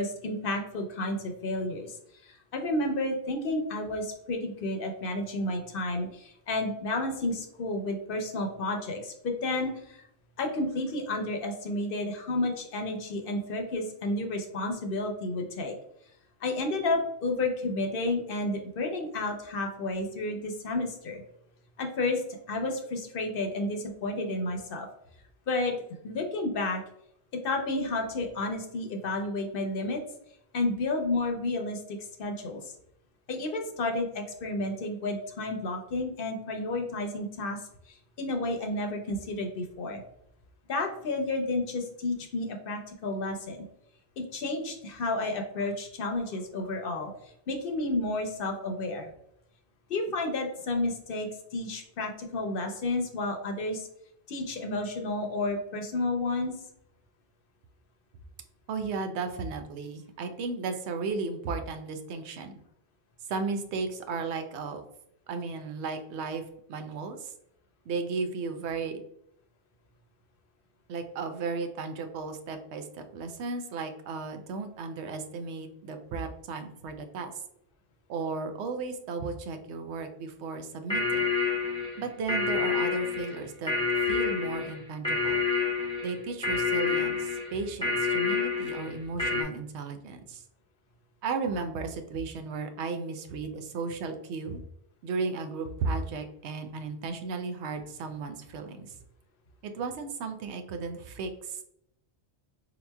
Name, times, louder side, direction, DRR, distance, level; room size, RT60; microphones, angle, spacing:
voice 1, 0.0-2.0 2.2-10.0 10.4-15.7 16.4-21.2 21.8-24.9 25.5-25.7 26.0-26.8 27.4-30.0 30.5-32.7 33.3-37.6 37.9-40.0 40.7-43.6 44.2-49.1 49.9-53.9 54.3-56.5, left 2 dB, 60° left, 4 dB, 0.8 m, -31 dB
voice 2, 58.7-62.6 63.3-64.8 65.3-66.4 66.7-67.3 67.9-69.0 70.9-77.3 78.1-81.3 82.0-85.4 86.0-90.4 91.2-94.6 95.0-99.0 99.6-101.6, right 4 dB, 80° right, 7 dB, 0.9 m, -35 dB
sound 1, 80.9-89.4, left 4 dB, 5° left, 0.5 m, -28 dB
3.8 x 2.9 x 2.2 m, 0.75 s
omnidirectional pair, 1.1 m